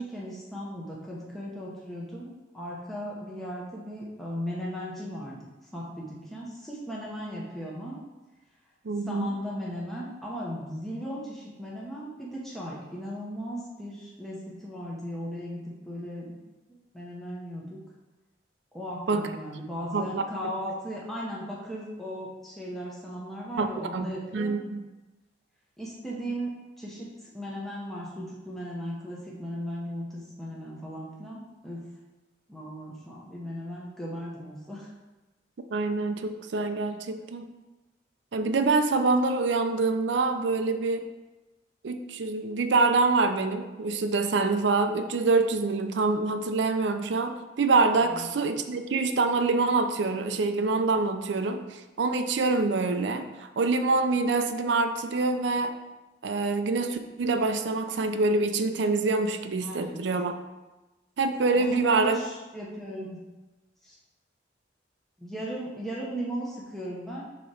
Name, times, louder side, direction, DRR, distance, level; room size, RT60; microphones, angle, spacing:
voice 1, 0.0-5.4 5.7-8.0 9.1-16.3 16.9-17.8 18.7-24.5 25.8-26.5 26.8-31.8 32.5-34.9 48.0-48.2 59.6-60.0 61.6-63.2 63.8-64.0 65.2-67.3, equal, ahead, -5 dB, 0.9 m, -37 dB
voice 2, 8.8-9.3 19.1-19.2 19.9-20.2 23.6-24.1 24.3-24.8 35.7-37.4 38.3-41.1 41.8-55.8 56.2-60.3 61.2-62.2 63.0-63.1, right 3 dB, 70° right, 7 dB, 0.5 m, -25 dB
7.0 x 3.0 x 4.7 m, 1.1 s
head